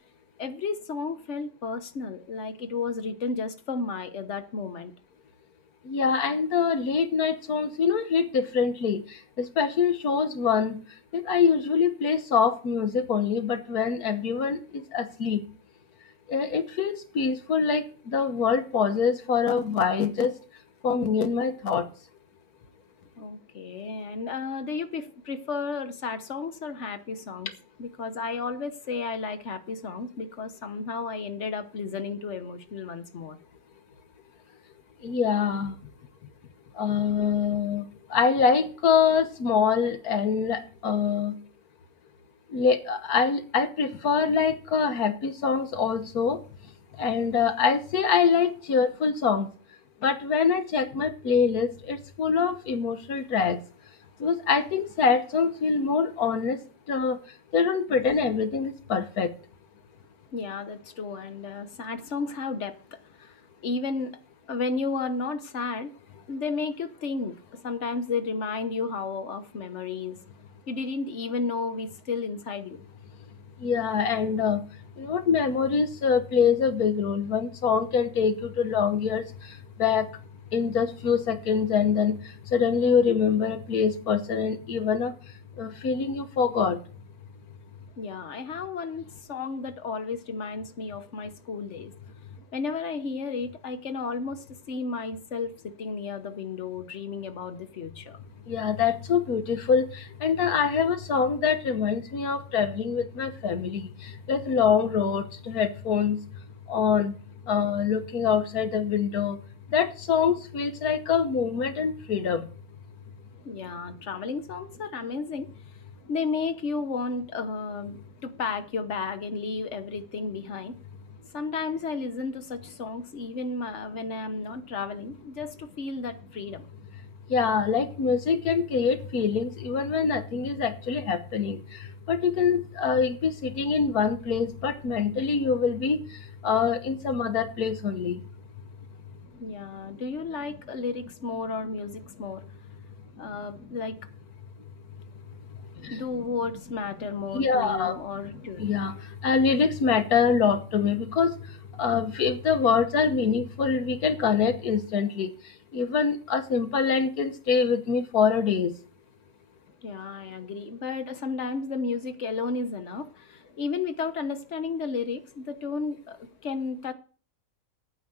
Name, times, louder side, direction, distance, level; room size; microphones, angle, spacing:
voice 1, 0.4-4.9 23.2-27.5 27.8-33.4 60.3-64.2 64.5-65.9 66.3-70.2 70.7-72.8 88.0-91.9 92.5-98.2 113.4-115.5 116.1-120.8 121.3-126.7 139.4-142.4 143.2-144.0 145.9-148.7 159.8-166.9, left 4 dB, 55° left, 1.3 m, -33 dB
voice 2, 5.9-9.0 9.4-10.8 11.1-15.4 16.3-20.3 20.8-21.8 35.0-35.7 36.8-37.8 38.1-41.3 42.5-46.4 47.0-49.5 50.0-53.6 54.2-56.6 56.9-57.2 57.5-59.3 73.6-74.6 75.0-79.2 79.8-80.1 80.5-82.2 82.5-85.1 85.6-86.8 98.5-99.8 100.2-103.9 104.3-106.2 106.7-107.1 107.5-109.4 109.7-112.5 127.3-131.6 132.1-136.0 136.4-138.2 145.8-146.0 147.3-147.9 148.6-149.0 149.2-151.3 151.8-155.3 155.7-158.7, left 6 dB, 80° left, 1.6 m, -24 dB
9.2 x 6.3 x 7.7 m
omnidirectional pair, 1.6 m